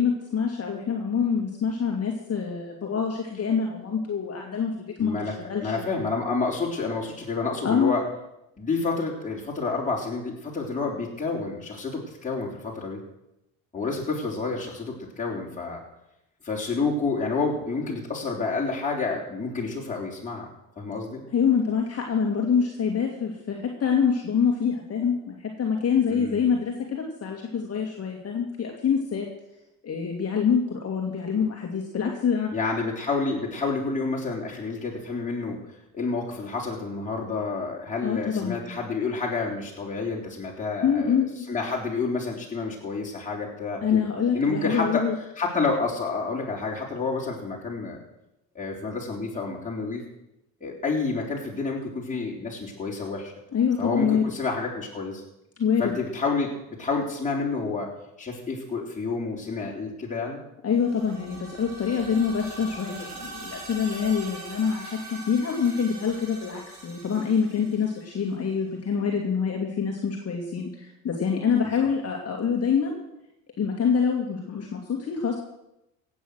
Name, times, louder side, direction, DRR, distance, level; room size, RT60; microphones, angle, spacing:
voice 1, 0.0-5.9 7.6-7.9 21.3-29.3 29.8-32.5 38.0-38.7 40.8-41.5 43.8-45.1 53.5-54.2 55.6-55.9 60.6-73.0 73.6-75.4, left 6 dB, 35° left, 0 dB, 2.3 m, -26 dB
voice 2, 5.0-5.3 5.6-8.0 8.6-13.0 13.7-15.8 16.4-20.5 20.8-21.2 26.1-26.4 32.5-35.6 35.9-44.0 44.3-45.0 45.4-48.0 48.5-50.0 50.6-53.3 53.8-55.2 55.8-56.5 56.8-57.9 58.2-60.4, left 4 dB, 20° left, -3 dB, 3.9 m, -29 dB
sound 1, 60.7-68.5, right 2 dB, 75° right, 3.9 m, -42 dB
16.5 x 8.4 x 6.3 m, 0.88 s
hypercardioid pair, 70°, 41 cm